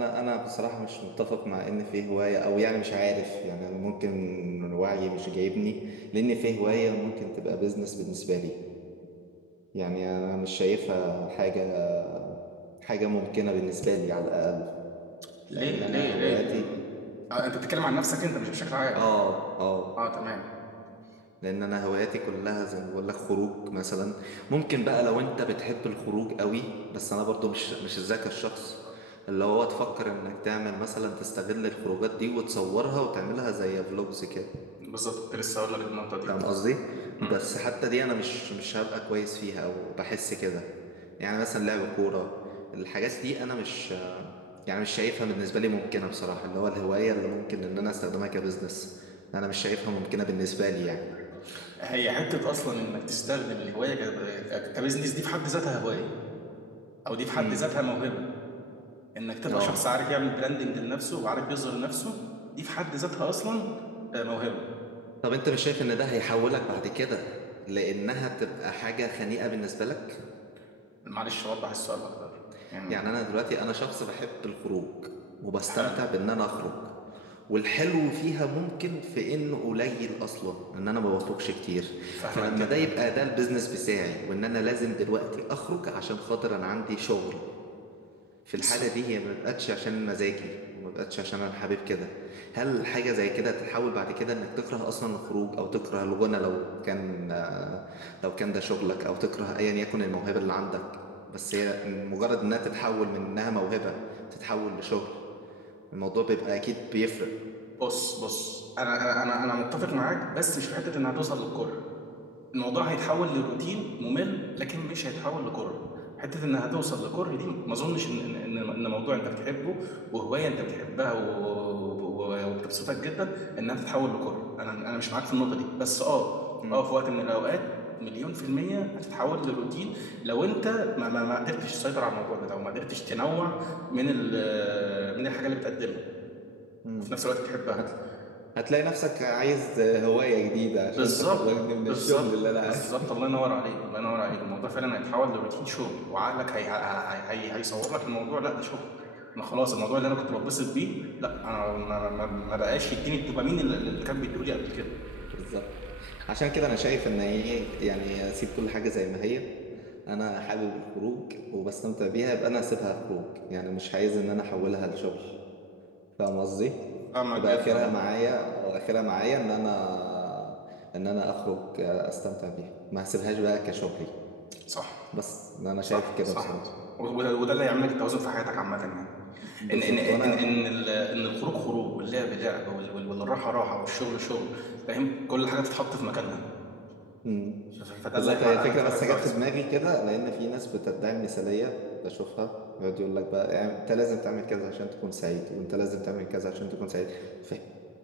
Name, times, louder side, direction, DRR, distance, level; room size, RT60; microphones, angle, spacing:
voice 1, 0.0-8.5 9.7-12.4 12.8-14.6 15.5-16.6 19.0-19.9 21.4-34.5 36.3-40.6 41.2-42.3 42.7-44.3 44.7-51.0 51.4-51.8 57.4-57.6 59.5-59.8 65.2-67.4 67.6-70.2 72.5-74.9 75.4-76.7 77.1-87.4 88.5-100.8 101.3-105.2 105.9-107.3 126.6-126.8 136.8-137.1 138.6-142.9 150.3-150.4 155.4-155.7 156.0-159.5 159.8-165.3 166.2-166.8 167.4-170.6 170.9-174.1 175.1-176.6 179.6-180.5 187.2-187.6 188.2-191.8 192.0-197.6, right 3 dB, 45° right, 4 dB, 0.7 m, -29 dB
voice 2, 15.5-16.8 17.3-19.0 20.0-20.4 34.8-36.3 37.2-37.3 43.1-43.2 51.3-56.1 57.0-58.2 59.1-62.2 62.5-63.7 64.1-64.6 71.0-72.3 72.7-73.0 75.7-76.0 77.1-77.2 82.2-82.9 88.6-88.9 101.5-101.6 107.8-111.8 112.5-126.3 126.7-127.6 128.0-136.0 137.0-137.8 140.9-141.4 141.8-142.2 142.6-154.9 156.2-156.3 167.1-167.9 174.7-175.1 175.9-176.5 177.0-179.0 179.3-186.4 187.7-189.2, right 1 dB, 15° right, 1 dB, 1.5 m, -30 dB
sound 1, 151.2-158.7, right 2 dB, 65° right, 0.9 m, -43 dB
27.5 x 19.5 x 2.6 m, 2.7 s
head